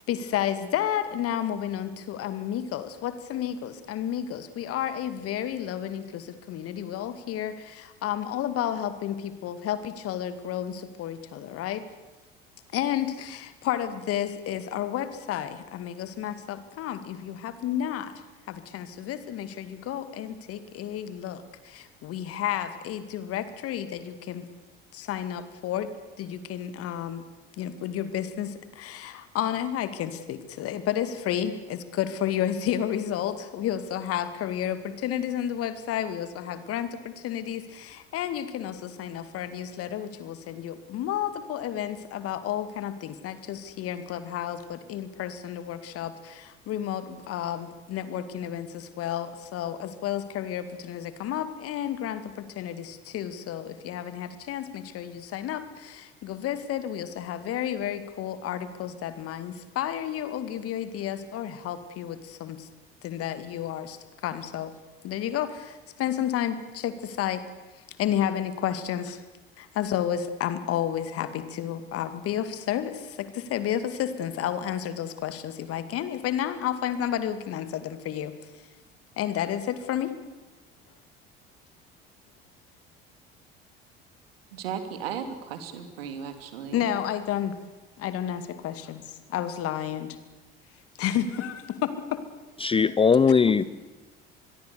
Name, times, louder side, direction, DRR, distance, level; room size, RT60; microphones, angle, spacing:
voice 1, 0.1-11.8 12.7-18.1 18.5-24.5 24.9-25.9 26.2-27.3 27.6-62.7 63.0-64.7 65.0-67.4 68.0-69.2 69.6-78.3 79.2-80.2 86.7-87.6 88.0-89.0 89.3-90.2 91.0-92.3 93.4-93.6, left 10 dB, 50° left, 11 dB, 2.2 m, -31 dB
voice 2, 84.5-86.9, right 7 dB, 70° right, 8 dB, 2.8 m, -36 dB
voice 3, 92.6-93.6, left 5 dB, 20° left, 17 dB, 0.7 m, -19 dB
25.5 x 22.0 x 6.9 m, 1.2 s
figure-of-eight pair, 60°, 30 cm